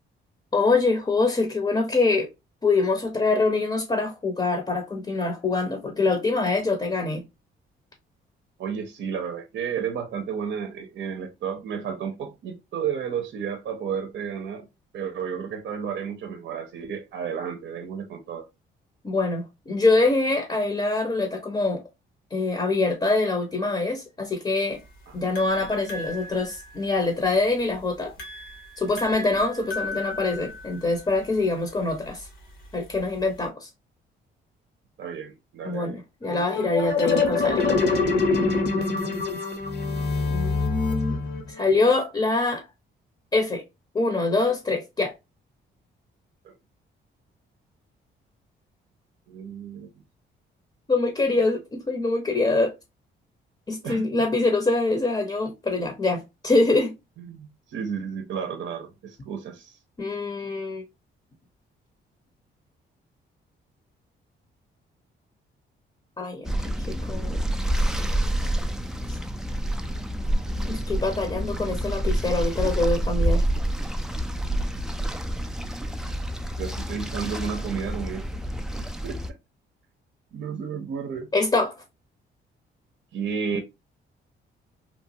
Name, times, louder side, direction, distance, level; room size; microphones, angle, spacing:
voice 1, 0.5-2.3 2.6-7.2 19.0-21.8 22.3-24.8 25.1-28.1 28.8-32.3 32.7-33.7 35.6-37.7 40.3-41.2 41.5-42.6 43.3-43.6 43.9-45.1 50.9-52.7 53.7-56.9 60.0-60.8 66.2-66.7 67.0-67.4 69.1-69.2 70.7-73.4 81.3-81.7, left 3 dB, 20° left, 0.7 m, -24 dB
voice 2, 8.6-14.7 14.9-18.5 25.1-25.2 25.5-25.6 29.3-29.7 31.8-31.9 35.0-36.0 46.4-46.5 49.3-49.9 51.3-51.4 53.8-54.1 57.2-59.8 70.5-70.9 71.6-71.8 76.6-78.3 78.8-79.4 80.3-81.3 83.1-83.6, right 7 dB, 65° right, 0.6 m, -32 dB
sound 1, 24.7-33.5, left 2 dB, 80° left, 1.2 m, -40 dB
sound 2, 36.3-41.6, left 4 dB, 55° left, 0.8 m, -24 dB
sound 3, 66.5-79.3, right 1 dB, 5° right, 0.3 m, -27 dB
3.0 x 2.2 x 2.6 m
cardioid pair, 90°, 20 cm